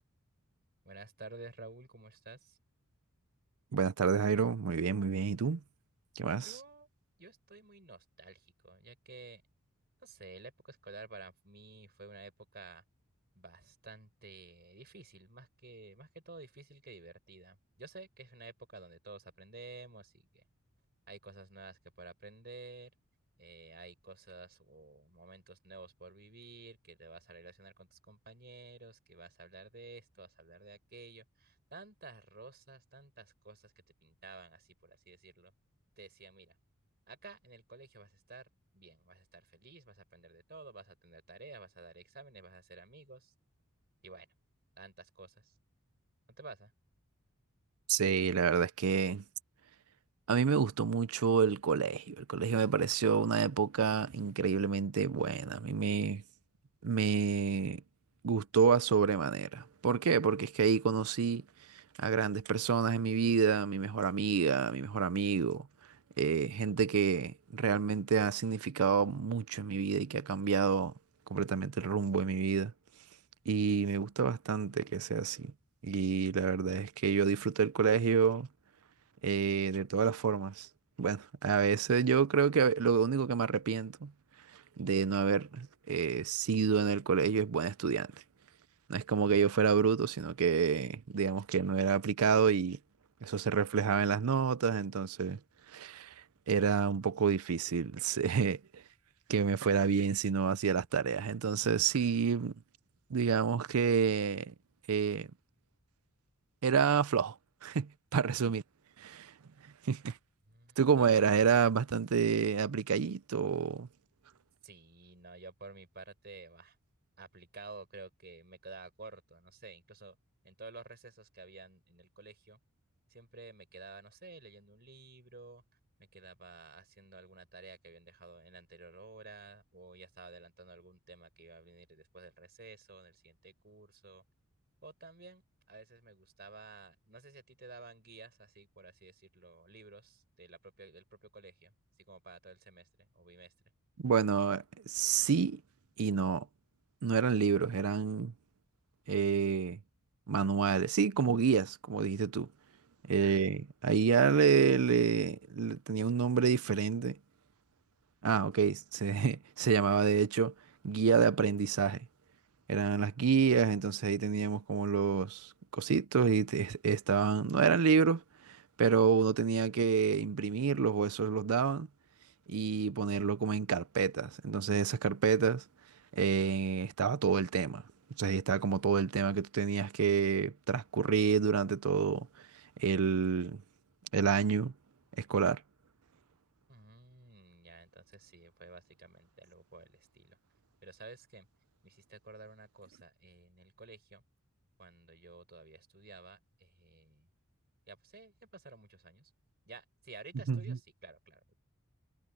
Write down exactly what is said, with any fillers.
Buenas tardes, Raúl, ¿cómo estás? Buenas tardes, Jairo. Muy bien, muy bien. ¿Y tú? ¿Qué más? Yo, yo estoy muy nostálgico, ya que, no sé, la época escolar para mí fue una época bastante difícil, más que, más que todo difícil que divertida. Yo sé que es una época donde todos aprendemos y que hay cosas nuevas que por aprender, eh, hay cosas o momentos nuevos por vivir, que te vas a relacionar con tus compañeros, que vas a hablar de esto, vas a hablar de aquello. Tantas rosas, tantas cosas que te pintaban así, por así decirlo. Te decía, mira, acá en el colegio vas a estar bien, vas a estar feliz, vas a aprender de todo, vas a tener tareas, vas a dar exámenes, vas a hacer amigos. Y bueno, tantas cosas. ¿No te pasa? Sí, la verdad es que a mí me gustó mucho el colegio. El colegio me pareció una época increíblemente buena. A mí me, me gustó a sobremanera. ¿Por qué? Porque es que ahí conocí a grandes personas en mi vida, mi mejor amiga, mi mejor amigo, eh, gente que realmente ha significado mucho en mi vida y que ha cambiado completamente el rumbo de mi vida. Y me gusta bastante que sea así. Y la verdad es que yo disfruto del colegio eh, de todas las formas. Bueno, a veces yo creo que lo único que me arrepiento de no haber eh, sido en el colegio es buen estudiante. No es como que yo fuera bruto, sino que digamos que no era aplicado y eso se reflejaba en las notas, entonces era un poco difícil se- que me fuera bien si no hacía las tareas. Entonces sí, digamos que eh, era flojo, para resumir. ¿Tú cómo Mm, eras? ¿Era bastante aplicadito? Sí, no, yo por mi parte, bah, aplicado creo que me quedaba corto, no sé, incluso en todos los recesos que habían en el colegio, siempre me quedaba, no sé, leyendo un libro, me quedaba haciendo alguna tarea que habían dejado en la anterior hora, o ya estaba adelantando algún tema que iba a venir después del receso, en el siguiente curso, o también a veces me gustaba, no sé si a ti te daban guías, así por así decirlo, libros de la propia, del propio colegio, así como para todo el semestre o bimestre. Bueno, sí y no. No eran libros, eran eh, manuales. Sí, como guías, como dijiste tú. Claro. Eh, ahí ya le, le- le tenía un nombre diferente. Ah, ok. Se, se llamaba de hecho guía de aprendizaje. Eran las guías, entonces ahí teníamos como los cositos y te- estaban, no eran libros, pero uno tenía que imprimirlos o esos los daban y ponerlo como en carpetas. Entonces esas carpetas eh, estaba todo el tema. Entonces ahí estaba como todo el tema que tú tenías que transcurrir durante todo el, el año escolar. Mm, ya, entonces sí, fue básicamente algo por el estilo. Pero ¿sabes qué? Me hiciste acordar una cosa. En el colegio, cuando yo todavía estudiaba, eh, ya pues eh, ya pasaron muchos años. Ya, sí, ahorita estudio, sí, claro, claro.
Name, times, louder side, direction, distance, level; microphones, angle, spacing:
voice 1, 0.9-2.6 6.4-6.9 7.2-9.4 10.0-12.8 13.4-20.4 21.1-22.9 23.4-33.7 34.0-35.5 36.0-36.6 37.1-38.5 38.7-43.3 44.0-44.3 44.8-45.5 46.4-46.7 89.2-89.5 108.4-108.5 110.5-111.5 114.6-116.8 117.2-120.2 120.4-122.6 123.1-125.6 126.1-134.2 134.8-135.4 135.7-141.7 142.1-143.5 153.2-153.5 186.7-190.4 190.8-191.5 191.8-194.2 194.8-197.3 197.9-199.3 199.7-201.5, right 3 dB, 50° right, 5.4 m, -52 dB
voice 2, 3.7-5.6 6.2-6.5 47.9-49.2 50.3-56.2 56.8-57.8 58.2-61.4 62.0-65.7 66.2-70.9 71.3-72.7 73.5-75.5 75.8-78.5 79.2-80.7 81.0-84.1 84.8-88.1 88.9-92.8 93.2-95.4 95.7-96.1 96.5-98.6 99.3-102.5 103.1-104.5 104.9-105.3 106.6-107.3 107.6-108.6 109.0-109.3 109.9-110.1 110.8-113.9 144.0-145.6 146.0-146.5 147.0-148.3 149.1-149.8 150.3-152.5 153.1-157.2 158.2-160.5 160.8-162.1 162.7-171.9 172.5-175.6 176.1-177.8 178.2-182.3 182.8-183.6 184.1-184.7 185.2-185.6 200.5-200.8, right 6 dB, 85° right, 0.5 m, -28 dB
head